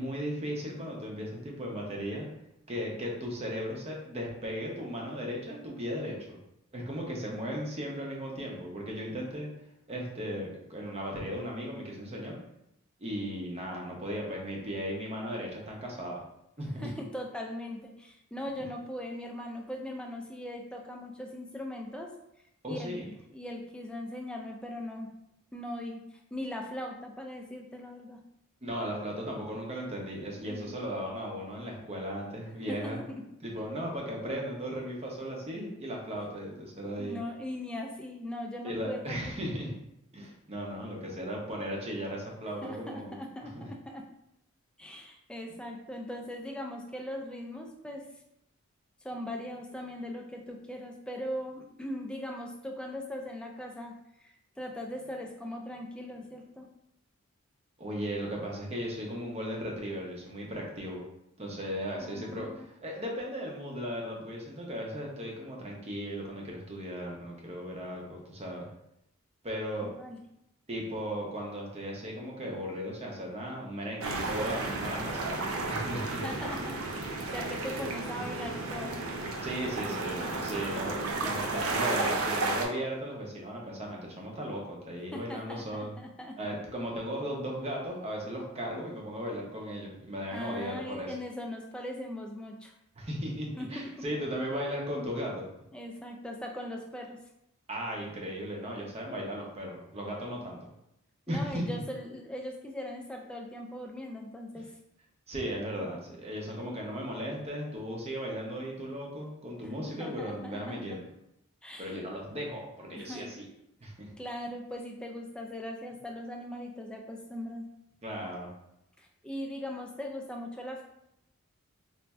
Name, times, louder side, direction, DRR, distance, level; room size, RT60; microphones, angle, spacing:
voice 1, 0.0-2.3 2.7-6.4 6.7-9.5 9.9-12.4 13.0-16.2 16.6-16.9 22.6-23.1 28.6-33.0 33.4-37.2 38.6-39.7 40.1-43.2 43.5-43.7 57.8-61.0 61.4-68.7 69.4-69.9 70.7-76.2 78.2-78.3 79.4-85.9 86.4-91.1 93.0-95.4 97.7-100.6 101.3-101.8 105.3-111.0 111.8-113.4 113.8-114.1 118.0-118.5, equal, 30° right, -1 dB, 0.7 m, -36 dB
voice 2, 16.8-22.1 22.7-25.1 25.5-26.0 26.3-28.2 30.4-30.6 32.7-33.2 36.9-39.2 42.6-44.0 44.8-48.1 49.0-53.9 54.2-56.7 61.9-62.7 69.8-70.2 76.2-79.0 85.1-86.4 90.3-92.7 93.6-94.1 95.7-97.2 101.3-104.7 109.6-110.8 111.6-112.0 112.9-113.3 114.2-117.7 119.0-120.8, left 1 dB, 5° left, 2 dB, 0.3 m, -40 dB
sound 1, 74.0-82.6, right 3 dB, 70° right, 0.5 m, -33 dB
4.1 x 2.5 x 2.3 m, 0.82 s
head